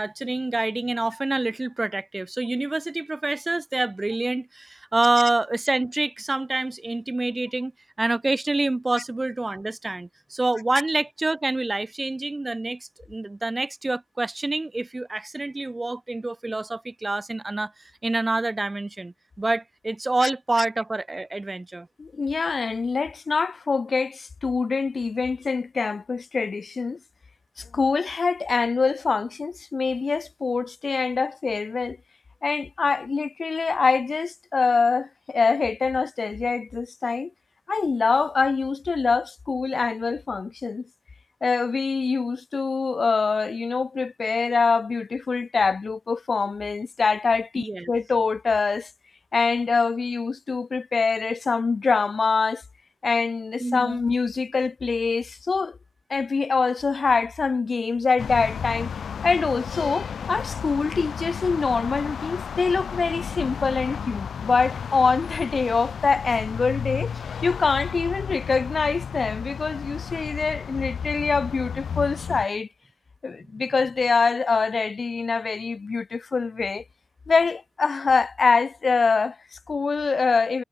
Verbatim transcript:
nurturing, guiding, and often a little protective. So university professors, they are brilliant, uh, eccentric, sometimes intimidating, and occasionally impossible to understand. So one lecture can be life changing. The next, the next you are questioning if you accidentally walked into a philosophy class in an, in another dimension. But it's all part of our uh, adventure. Yeah, and let's not forget student events and campus traditions. School had annual functions, maybe a sports day and a farewell. And I literally, I just uh, uh, hit a nostalgia at this time. I love, I used to love school annual functions. Uh, we used to, uh, you know, prepare a beautiful tableau performance that our teacher Yes. taught us, and uh, we used to prepare some dramas and some Mhm. musical plays. So and we also had some games at that time. And also our school teachers in normal routines, they look very simple and cute, but on the day of the annual day you can't even recognize them because you see they're literally a beautiful sight, because they are uh, ready in a very beautiful way. Well, uh, as uh, school uh,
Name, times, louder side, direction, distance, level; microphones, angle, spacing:
voice 1, 0.0-7.7 8.0-17.7 18.0-21.9 47.6-47.9 53.6-54.0, right 2 dB, 30° right, 1.1 m, -27 dB
voice 2, 22.0-27.0 27.6-32.0 32.4-37.3 37.7-40.9 41.4-48.9 49.3-52.6 53.0-55.8 56.1-58.9 59.2-67.1 67.4-72.7 73.2-76.8 77.3-80.6, left 4 dB, 55° left, 0.3 m, -24 dB
sound 1, 58.2-72.5, left 7 dB, 80° left, 0.7 m, -33 dB
cardioid pair, 55°, 0 cm